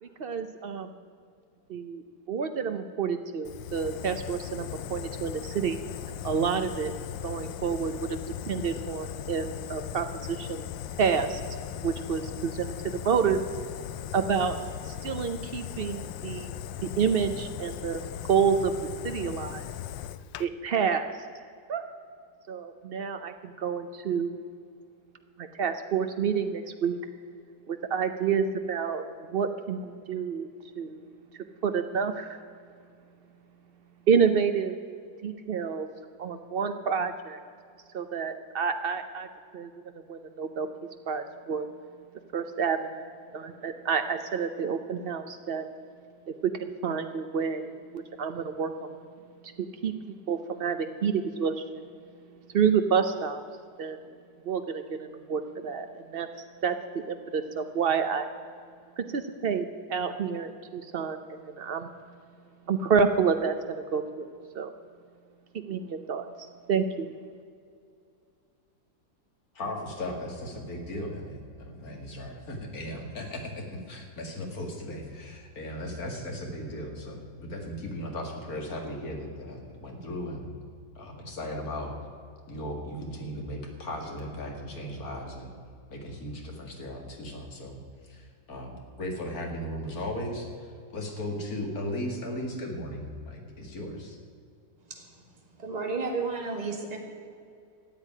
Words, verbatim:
Because um, the board that I'm appointed to, the task force that I'm appointed to in the city, a lot of it going forward would have depended on if a proposition passed, which was presented to the voters, about still in keeping the, the image and the goals of the city alive. It passed. So now I can go into my task force meeting next week with ideas about what can we do to to put enough innovative details on one project so that I, I, I declare we're going to win a Nobel Peace Prize for the First Avenue. And I, I said at the open house that if we can find a way, which I'm going to work on, to keep people from having heat exhaustion through the bus stops, then we're going to get an award for that. And that's that's the impetus of why I participate out here in Tucson, and I'm I'm prayerful that that's going to go through. So keep me in your thoughts. Thank you. Powerful stuff. That's that's a big deal. Man, sorry, damn, messing up folks today. Yeah, that's that's that's a big deal. So we're definitely keeping your thoughts and prayers. Happy to hear that that went through, and uh, excited about you you continue to make a positive impact and change lives and make a huge difference there out in Tucson. So. Um, grateful to have you in the room as always. Let's go to Elise. Elise, good morning. Mike, it's yours. Good morning, everyone. Elise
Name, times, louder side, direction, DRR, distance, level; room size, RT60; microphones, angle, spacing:
voice 1, 0.0-0.9 1.7-2.0 2.3-5.8 6.2-6.9 7.2-8.2 8.5-10.7 11.0-11.4 11.8-13.4 14.1-14.6 14.8-16.5 16.8-18.0 18.3-18.7 19.0-19.6 20.4-21.1 21.7-21.8 22.5-24.3 25.4-27.0 27.7-29.0 29.3-30.5 30.8-31.0 31.6-32.4 34.1-34.8 35.2-35.9 36.2-37.4 37.9-39.3 39.5-39.7 40.1-40.7 41.1-41.7 42.3-43.0 43.3-45.7 46.3-49.0 49.6-49.9 50.3-51.9 52.5-53.4 53.8-54.0 54.4-56.3 56.6-58.3 59.0-62.0 62.7-64.3 64.5-64.7 65.7-66.2 66.7-67.1, right 6 dB, 90° right, 8 dB, 0.5 m, -29 dB
Fire, 3.4-20.4, left 10 dB, 90° left, 1.3 m, -38 dB
voice 2, 69.5-80.4 80.9-81.9 82.5-85.5 85.9-87.8 88.0-94.2, left 1 dB, 50° left, 2 dB, 2.6 m, -37 dB
voice 3, 95.6-97.0, right 4 dB, 20° right, 2 dB, 1.9 m, -32 dB
13.5 x 8.3 x 9.7 m, 2.3 s
omnidirectional pair, 2.0 m